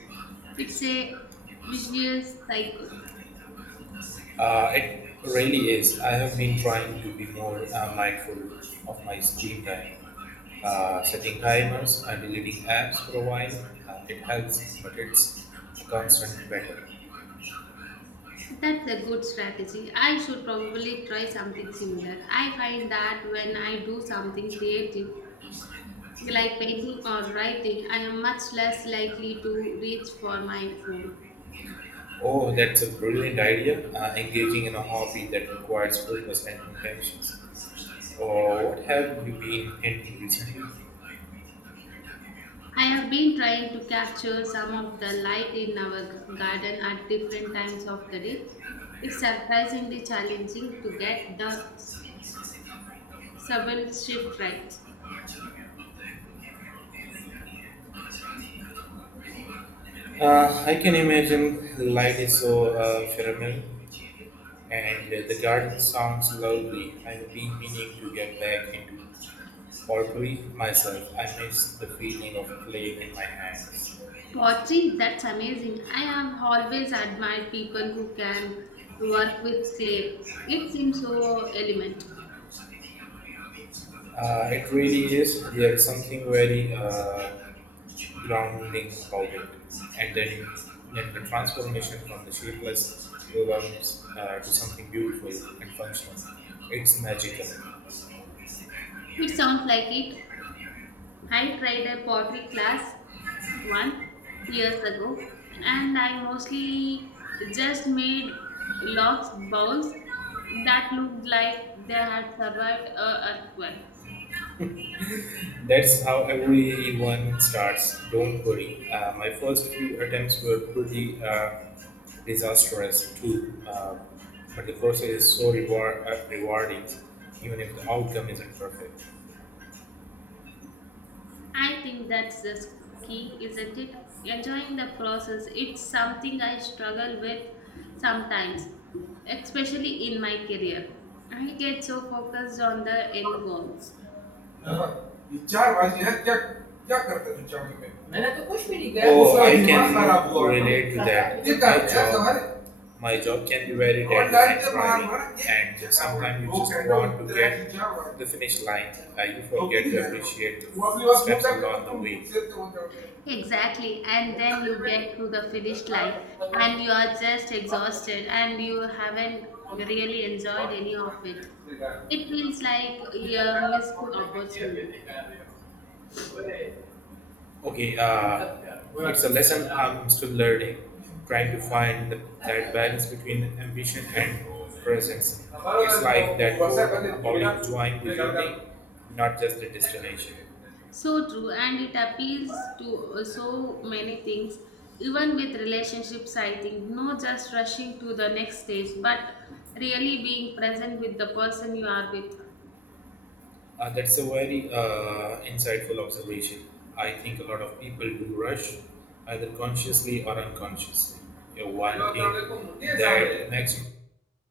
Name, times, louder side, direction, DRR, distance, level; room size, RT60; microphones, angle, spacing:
voice 1, 0.6-1.2 1.7-2.9 18.5-25.1 26.2-31.1 42.7-48.4 49.0-51.9 53.5-54.6 55.5-55.6 58.8-58.9 74.3-78.6 79.0-80.2 80.4-82.3 89.7-89.9 99.2-100.2 101.2-102.9 103.6-104.0 104.5-105.2 105.6-107.0 107.4-108.4 108.8-109.9 110.5-113.8 131.5-132.7 133.1-133.9 134.2-137.5 137.7-138.6 138.9-140.9 141.3-144.2 162.9-166.2 166.5-171.4 172.1-174.9 176.1-176.3 190.9-194.6 195.0-199.5 199.7-202.3 205.9-206.0 207.4-207.6 211.7-211.8, left 3 dB, 65° left, 5 dB, 2.7 m, -28 dB
voice 2, 4.4-4.9 5.2-7.0 7.4-8.5 9.1-9.8 10.6-13.6 13.9-14.0 14.3-15.2 15.9-16.6 32.2-35.4 35.7-36.5 36.8-36.9 37.2-37.3 38.2-39.9 40.6-40.7 48.6-48.7 49.1-49.2 55.1-55.2 56.0-56.1 58.2-58.4 59.5-59.6 60.1-63.6 64.7-67.8 68.1-68.6 69.9-71.6 72.0-73.6 84.2-87.3 88.0-88.8 89.1-89.5 90.0-90.5 90.9-91.1 91.3-91.9 92.4-92.9 93.3-95.4 95.8-95.9 96.7-97.5 98.7-98.8 99.2-99.4 100.4-100.5 102.6-102.8 103.3-103.8 104.6-104.7 105.7-105.8 107.2-107.5 108.5-109.0 110.1-110.7 111.9-112.1 114.1-121.5 122.3-123.4 123.7-123.9 124.8-126.8 127.4-128.1 128.6-128.7 143.2-143.4 144.6-144.9 145.3-146.4 146.9-147.7 148.1-152.4 153.0-158.1 158.4-158.8 159.2-162.9 164.5-164.9 165.7-166.1 166.4-166.7 167.7-167.8 170.6-170.7 171.8-172.0 173.4-174.1 174.6-174.7 175.1-175.2 176.4-176.7 177.6-180.7 181.3-181.9 182.4-183.5 183.7-185.3 185.6-188.5 189.2-189.5 189.8-190.1 192.5-192.7 203.8-206.4 207.0-207.6 208.0-208.6 209.3-211.0 211.6-213.8, right 1 dB, 10° right, 5 dB, 2.0 m, -25 dB
24.5 x 8.5 x 6.8 m, 0.77 s
head